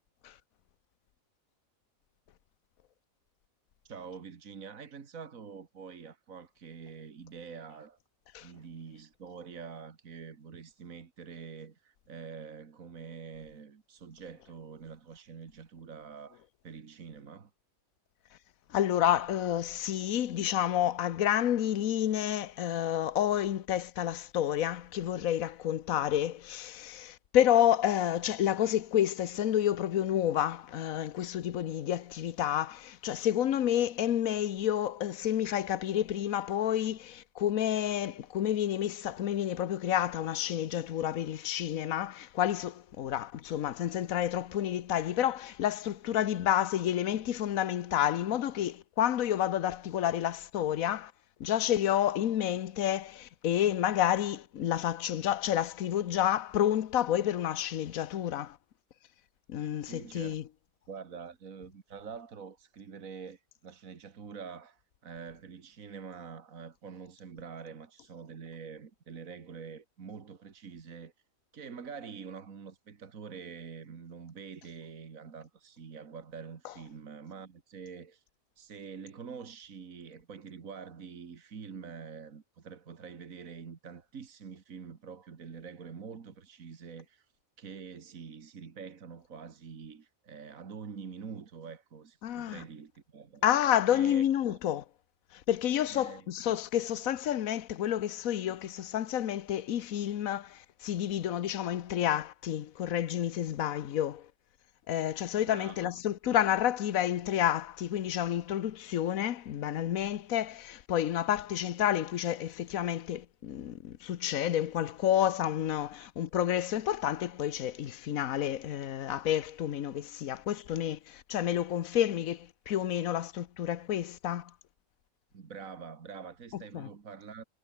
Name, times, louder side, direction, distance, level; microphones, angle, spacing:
voice 1, 3.8-8.0 8.4-17.5 59.6-60.4 60.9-71.1 71.5-78.2 78.6-87.3 87.6-93.4 93.9-94.6 95.9-96.6 105.4-106.0 116.0-116.1 125.3-127.4, right 6 dB, 75° right, 2.2 m, -46 dB
voice 2, 18.7-51.1 51.4-58.6 59.5-60.4 92.2-92.6 93.4-94.8 95.3-104.3 104.9-124.5 126.7-126.9, left 11 dB, 75° left, 1.3 m, -29 dB
omnidirectional pair, 1.4 m